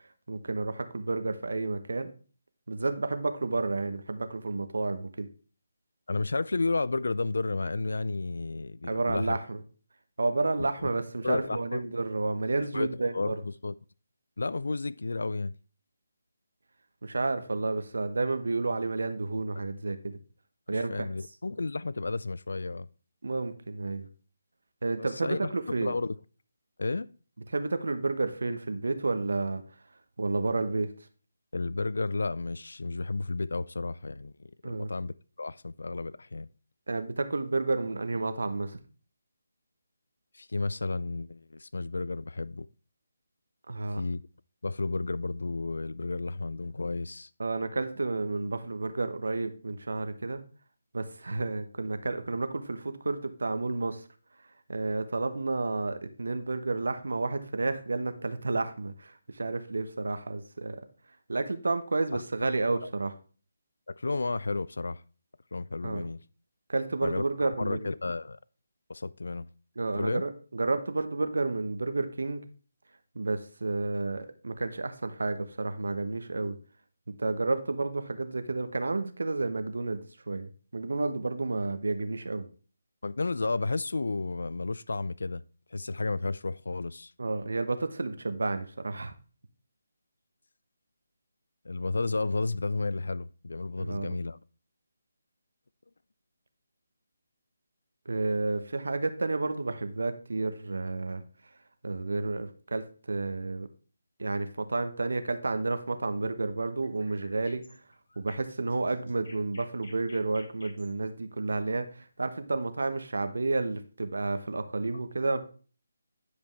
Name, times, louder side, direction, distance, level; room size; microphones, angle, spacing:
voice 1, 0.3-2.1 2.7-5.3 8.9-9.6 10.2-13.4 17.0-20.0 20.7-21.1 23.2-24.1 24.8-25.9 27.5-29.6 30.2-30.9 34.6-34.9 36.9-38.8 43.7-44.0 47.4-50.4 50.9-54.0 54.7-60.8 61.3-63.1 65.8-66.1 66.7-67.9 69.8-72.4 73.1-76.6 77.1-80.0 80.3-82.4 87.2-89.1 93.8-94.2 98.0-101.2 101.8-103.7 104.2-107.6 108.2-115.4, right 3 dB, 80° right, 1.1 m, -31 dB
voice 2, 6.1-9.4 10.6-10.9 11.2-11.8 12.7-13.4 13.6-13.7 14.4-15.6 19.6-19.7 20.7-22.9 25.0-25.5 25.8-26.1 26.8-27.1 31.5-36.5 40.3-42.7 43.9-44.2 44.6-47.3 62.1-62.2 62.8-62.9 63.9-65.0 65.5-66.2 67.0-68.4 68.9-69.5 69.9-70.2 83.0-85.4 85.7-87.1 91.6-94.4, left 3 dB, 80° left, 0.3 m, -32 dB
sound 1, 106.8-112.9, left 2 dB, 60° left, 3.0 m, -55 dB
9.7 x 5.2 x 3.3 m
figure-of-eight pair, 165°, 0 cm